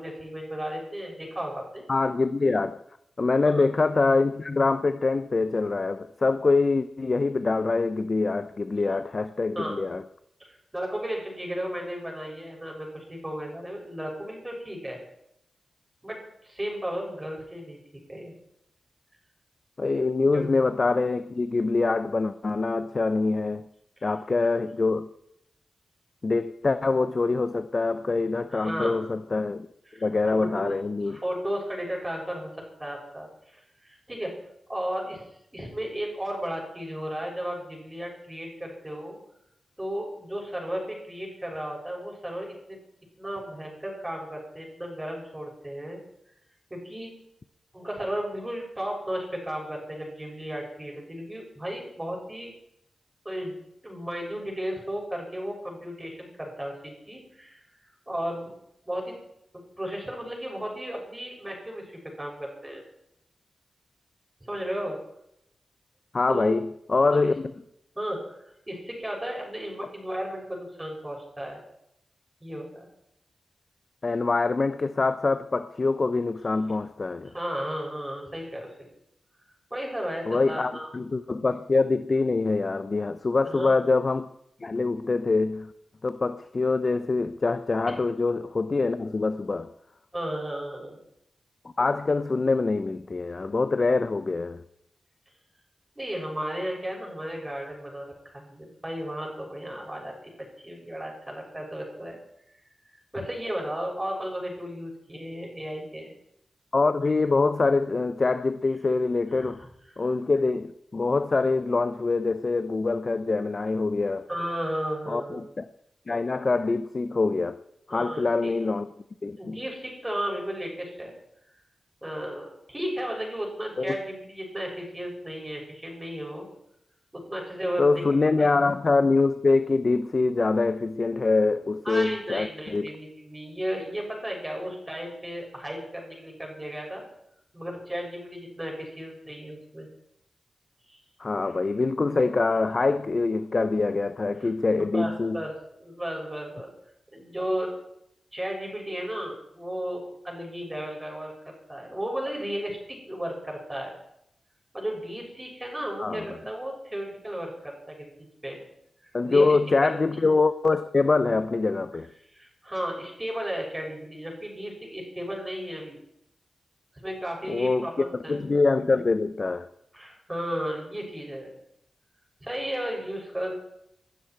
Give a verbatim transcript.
Image बना देते हैं, देखा होगा आपने। हाँ गिबली आर्ट, तो मैंने देखा था इंस्टाग्राम पे ट्रेंड पे चल रहा है, सब कोई यही पे डाल रहा है Ghibli art Ghibli art hashtag Ghibli हाँ आर्ट। लड़कों के लिए तो ठीक है, देखो मैंने भी बनाई है ना, मैं कुछ नहीं कहूँगा इस बारे में, लड़कों के लिए तो ठीक है, बट सेम पावर गर्ल्स के लिए नहीं ठीक है ये। भाई न्यूज़ में क्योंकि बता रहे हैं कि गिबली आर्ट बनाना अच्छा नहीं है, कि आपका जो डेटा है वो चोरी हो सकता है, आपका इधर ट्रांसफर हो हाँ, सकता है वगैरह बता फोटोज रहे हैं न्यूज़। फोटोज का डेटा ट्रांसफर हो सकता है आपका, ठीक है। और इस इसमें एक और बड़ा चीज हो रहा है, जब आप जिबली आर्ट क्रिएट करते हो तो जो सर्वर पे क्रिएट कर रहा होता है वो सर्वर इतने इतना भयंकर काम करते हैं, इतना गर्म छोड़ते हैं, क्योंकि उनका सर्वर बिल्कुल टॉप नॉच पे काम करते हैं जब जिबली आर्ट क्रिएट होती है, क्योंकि भाई बहुत ही माइन्यूट डिटेल्स को करके वो कंप्यूटेशन करता है उस चीज की, और बहुत ही प्रोसेसर मतलब कि बहुत ही अपनी मैक्सिमम स्पीड पे काम करते हैं, समझ रहे हो। हाँ तो भाई। और अब इस हाँ इससे क्या होता है, अपने इन्वायरमेंट को नुकसान पहुंचता है, ये होता है। एनवायरनमेंट के साथ साथ पक्षियों को भी नुकसान पहुंचता है। हाँ हाँ हाँ सही कह रहे हो, सही। वही सब है वही धंधा आप, हाँ तो पक्षियाँ दिखती ही नहीं है यार बिहार, सुबह सुबह हाँ जब हम पहले उठते थे तो पक्षियों जैसे चहचहाट जो होती है ना सुबह सुबह, हाँ हाँ हाँ। आजकल सुनने में नहीं मिलती है यार, बहुत रेयर हो गया है। नहीं हमारे यहाँ क्या है ना, हमारे गार्डन बना रखा है भाई, वहाँ तो बढ़िया आवाज आती है पक्षियों की, बड़ा अच्छा लगता है सुबह सुबह। वैसे ये बताओ और कौन कौन से टूल यूज किए एआई के। और भी बहुत सारे चैट जीपीटी से रिलेटेड उनके दे बहुत सारे लॉन्च हुए, जैसे गूगल का जेमिनाई हो गया हाँ हाँ और हाँ चाइना का डीप सीक हो गया, हाल हाँ फिलहाल में ही लॉन्च हुई थी। डीप सीक तो हाँ बिल्कुल लेटेस्ट है। हाँ, ठीक है, मतलब कि उतना तो चैट जीपीटी जितना एफिशिएंट नहीं है, एफिशिएंट नहीं हो, उतना अच्छे से तो वर्क नहीं सुनने में करता। आ रहा था न्यूज़ पे कि डीप सी ज़्यादा एफिशिएंट है उससे नहीं नहीं चैट नहीं नहीं नहीं नहीं, ये ये पता है क्या, उस टाइम पे हाइप करने के लिए कर दिया गया था, मगर चैट जीपीटी जितना एफिशिएंस नहीं है उसमें। हाँ भाई बिल्कुल सही कहा, हाइक कर दिया गया था कि डीप बस सी। बस बस बस बस जो चैट जीपीटी है ना वो अलग ही लेवल का वर्क करता है, वो मतलब रियलिस्टिक वर्क करता है, और जो डीप सीक है ना वो क्या हाँ करता है, वो थ्योरेटिकल वर्क करता है किसी चीज पे, जो चैट रियलिस्टिक। जीपीटी वो स्टेबल है अपनी जगह पे। हाँ स्टेबल है चैट जीपीटी, जबकि डीप सीक स्टेबल नहीं है अभी, उसमें काफी ये वो क्या प्रॉब्लम्स कुछ हैं। भी आंसर दे देता है। हाँ ये चीज है, सही है, और यूज कर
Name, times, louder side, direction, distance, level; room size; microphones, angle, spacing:
voice 1, 0.0-1.8 3.4-3.6 9.5-9.8 10.4-15.0 16.0-16.2 16.4-18.3 20.3-20.5 24.0-24.1 28.5-28.9 29.9-30.7 31.1-32.5 32.8-34.3 34.7-35.2 35.5-39.2 39.8-42.8 43.2-46.0 46.7-47.1 47.7-52.5 53.2-53.6 53.8-57.6 58.1-58.5 58.9-59.2 59.8-62.8 64.4-64.9 66.3-66.6 67.1-67.3 67.9-68.2 68.7-71.6 72.4-72.7 77.3-78.7 79.7-80.9 83.4-83.7 90.1-91.0 95.9-102.2 103.1-106.1 114.3-115.4 117.9-118.5 119.4-121.1 122.0-126.5 127.1-128.0 128.4-128.5 131.8-137.0 137.5-139.9 140.9-141.0 144.4-144.5 144.8-145.5 145.8-146.7 147.1-147.7 148.3-153.9 154.7-158.6 159.0-159.9 162.3-166.0 167.0-168.3 169.9-171.5 172.4-173.5, equal, 20° right, 6.7 m, -34 dB
voice 2, 1.9-2.8 3.2-10.0 19.8-23.6 24.0-25.1 26.2-29.7 30.0-31.2 66.1-67.3 74.0-77.3 80.3-84.3 84.6-85.7 86.0-89.7 91.8-94.6 106.7-109.7 110.0-114.3 115.1-115.7 116.1-117.6 117.9-118.9 119.2-119.6 123.8-124.0 127.8-132.9 141.2-145.4 156.0-156.3 159.1-162.1 167.5-167.9 168.3-169.7, left 3 dB, 50° left, 0.7 m, -24 dB
20.5 x 12.0 x 4.6 m
cardioid pair, 55°, 0 cm